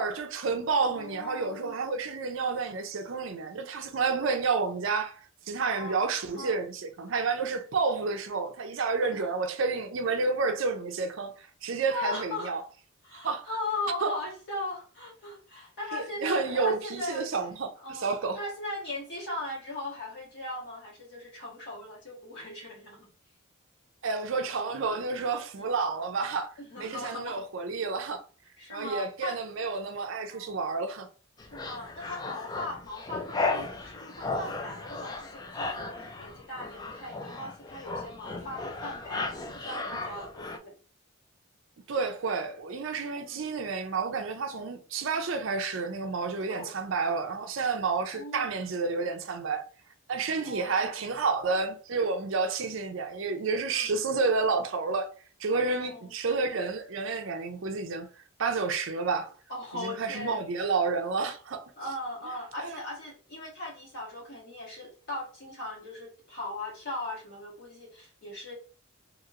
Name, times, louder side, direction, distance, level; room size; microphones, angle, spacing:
voice 1, 0.0-5.2 5.5-12.6 13.2-13.5 14.0-14.1 15.9-18.4 24.0-28.2 28.7-31.1 41.9-49.7 50.1-55.1 55.4-58.1 58.4-59.3 59.7-61.6 62.6-62.8, right 4 dB, 60° right, 0.5 m, -30 dB
voice 2, 0.8-1.8 5.7-6.0 6.3-6.6 9.0-9.3 11.9-12.5 13.0-17.4 17.8-23.1 25.5-25.7 26.6-27.4 28.6-29.4 30.3-30.6 31.4-40.8 43.2-43.5 44.5-44.7 46.5-46.8 48.0-48.7 50.4-51.1 53.7-54.1 55.5-56.1 59.5-60.4 61.8-68.5, left 2 dB, 50° left, 1.5 m, -39 dB
sound 1, 31.4-40.6, left 3 dB, 20° left, 0.3 m, -35 dB
2.9 x 2.8 x 2.4 m
head